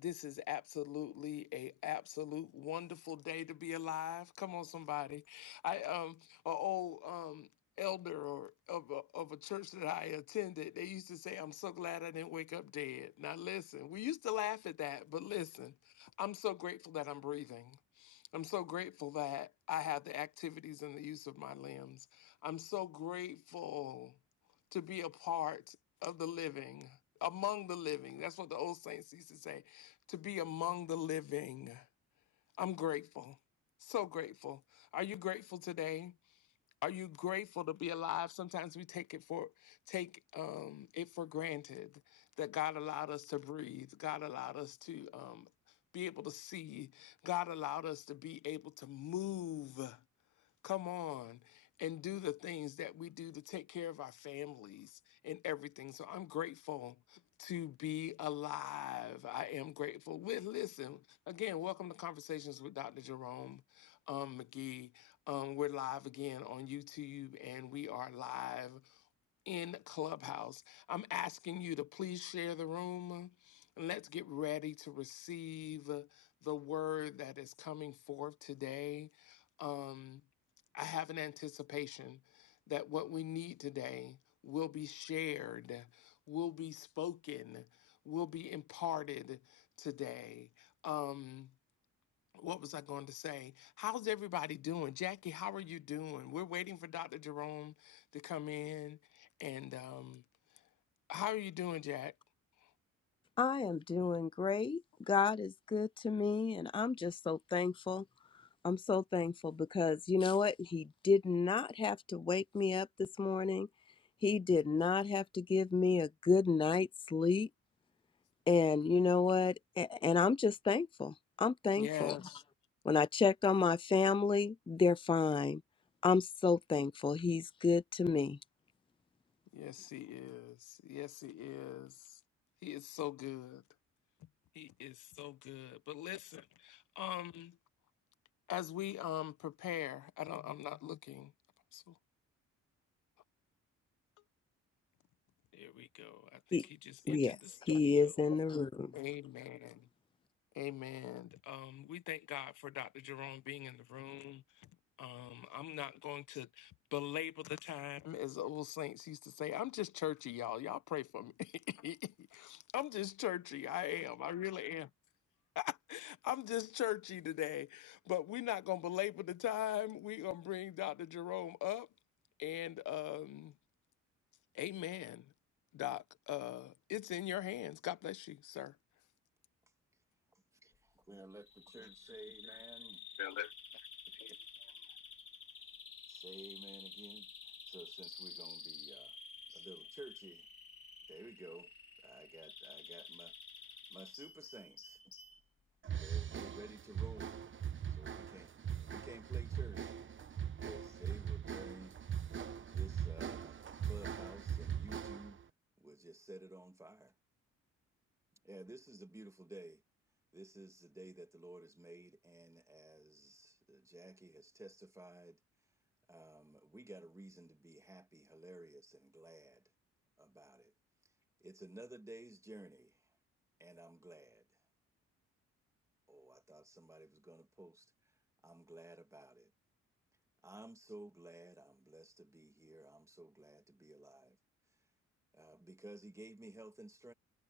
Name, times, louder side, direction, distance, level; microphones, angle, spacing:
voice 1, 0.0-7.5 7.8-24.1 24.7-25.8 26.0-31.9 32.6-33.4 33.8-36.1 36.8-45.5 45.9-50.0 50.6-69.0 69.5-80.2 80.7-84.2 84.4-91.5 92.3-100.2 101.1-102.1 121.8-122.4 129.5-132.2 132.6-133.6 134.5-137.6 138.5-141.3 141.7-141.9 145.5-148.1 148.9-149.9 150.5-154.7 155.0-162.0 162.7-164.9 165.5-171.9 172.4-173.5 174.5-175.3 175.7-178.8 183.2-183.5 184.1-184.3, left 13 dB, 80° left, 1.3 m, -41 dB
voice 2, 103.4-108.0 108.6-113.7 114.2-117.5 118.5-122.2 122.8-125.6 126.0-128.4 146.5-146.7 147.1-147.4 147.6-148.9, left 5 dB, 15° left, 0.5 m, -31 dB
voice 3, 180.6-183.1 184.3-184.4 186.1-187.3 187.7-189.2 189.5-190.4 191.1-191.7 192.0-193.3 193.9-195.1 196.0-197.4 197.9-198.5 198.8-199.9 200.6-202.0 202.7-203.6 203.8-205.5 205.8-207.1 208.4-209.8 210.3-215.4 216.1-219.6 220.2-220.7 221.4-223.1 223.6-224.4 226.1-227.9 228.4-229.5 230.4-234.4 235.3-237.1, right 1 dB, 10° right, 2.7 m, -54 dB
Bird vocalization bird call bird song, 181.4-195.4, left 6 dB, 50° left, 5.2 m, -52 dB
sound 1, 195.8-205.4, right 8 dB, 40° right, 1.2 m, -41 dB
cardioid pair, 90°, 30 cm